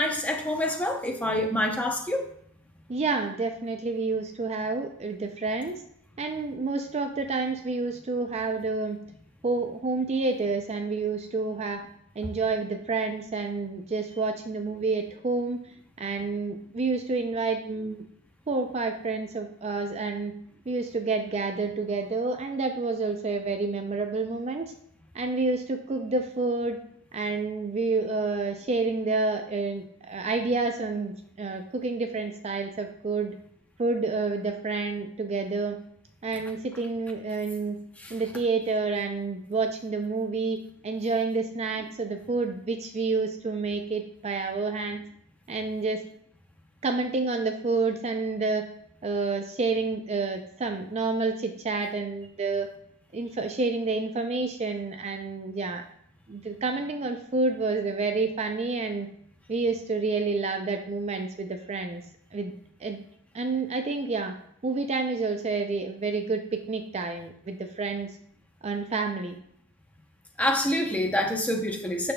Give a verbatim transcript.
Nice at home as well, if I might ask you? Yeah, definitely we used to have uh, the friends, and most of the times we used to have the ho- home theaters, and we used to have enjoy with the friends and just watching the movie at home. And we used to invite mm, four or five friends of us, and we used to get gathered together, and that was also a very memorable moment. And we used to cook the food, and we uh, sharing the uh, ideas on uh, cooking different styles of food food uh, with the friend together, and sitting in, in the theater and watching the movie, enjoying the snacks or the food which we used to make it by our hands, and just commenting on the foods, and uh, uh, sharing uh, some normal chit chat, and uh, info- sharing the information. And yeah, the commenting on food was uh, very funny, and we used to really love that moments with the friends with it. And I think yeah, movie time is also a re- very good picnic time with the friends and family. Absolutely, that is so beautifully said.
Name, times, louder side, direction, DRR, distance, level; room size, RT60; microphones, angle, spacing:
voice 1, 0.0-2.2 38.0-38.1 70.4-72.1, left 1 dB, 5° left, 2 dB, 0.7 m, -27 dB
voice 2, 2.9-5.8 6.2-9.0 9.4-11.8 12.2-15.6 16.0-18.0 18.5-20.3 20.7-24.7 25.1-26.8 27.1-33.3 33.8-35.8 36.2-37.8 38.1-45.0 45.5-46.0 46.8-48.7 49.0-52.7 53.1-55.8 56.3-59.1 59.5-62.0 62.3-62.5 62.8-63.0 63.3-64.4 64.6-68.2 68.6-69.4, right 3 dB, 30° right, 5 dB, 0.4 m, -29 dB
11.5 x 4.2 x 2.2 m, 0.69 s
head